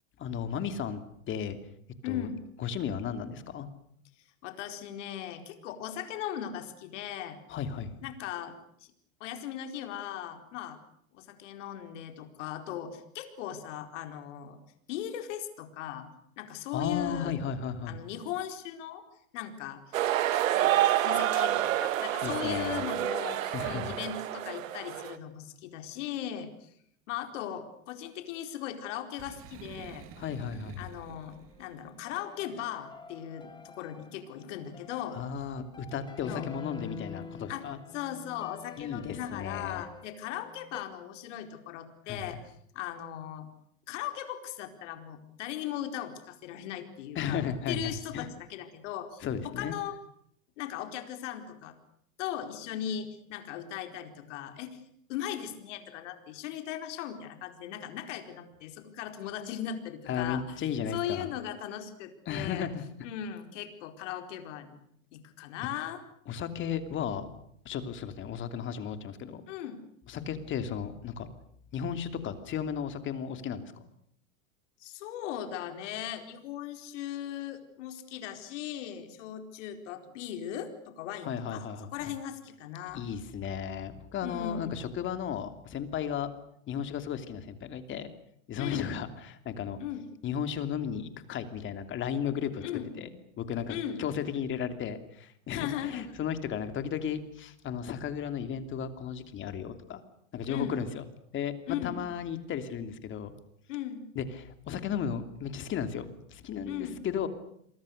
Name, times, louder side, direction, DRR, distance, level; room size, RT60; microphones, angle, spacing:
voice 1, 0.2-1.0 1.3-1.6 2.1-2.3 2.6-3.7 7.5-7.9 16.7-18.0 22.2-22.8 23.5-24.0 30.2-30.9 35.1-37.8 38.8-39.8 42.1-42.2 47.1-48.3 49.2-49.7 60.1-61.3 62.3-62.8 66.3-67.3 67.6-69.4 70.1-71.3 71.7-73.9 81.2-82.1 82.9-86.3 86.7-88.1 88.5-89.8 90.2-92.6 93.0-93.1 93.4-100.0 100.3-101.1 101.3-101.5 101.8-103.3 104.1-107.3, left 8 dB, 30° left, 9 dB, 2.9 m, -34 dB
voice 2, 2.0-2.4 4.4-7.4 8.0-8.5 8.8-8.9 9.2-10.8 11.1-14.6 14.9-16.1 16.4-17.3 17.9-19.0 19.3-20.1 20.3-26.7 27.1-30.0 30.8-35.2 36.3-36.5 37.5-37.6 37.9-42.4 42.7-43.5 43.9-50.0 50.6-51.8 52.2-54.8 55.1-60.7 60.9-62.7 63.0-64.8 65.1-66.0 69.5-69.8 74.8-81.6 81.9-83.1 84.2-84.8 88.6-88.9 89.8-90.0 92.6-92.9 93.7-94.0 95.5-96.2 100.5-100.8 101.7-102.1 103.7-104.0 106.7-107.0, left 10 dB, 60° left, 7 dB, 4.6 m, -38 dB
sound 1, 19.9-25.1, right 13 dB, 75° right, 2.3 m, -28 dB
Boom, 29.2-31.9, right 8 dB, 35° right, 2.7 m, -49 dB
sound 2, 31.3-40.8, left 6 dB, 10° left, 2.1 m, -48 dB
28.5 x 23.5 x 6.7 m, 0.69 s
supercardioid pair, 135°, 40 cm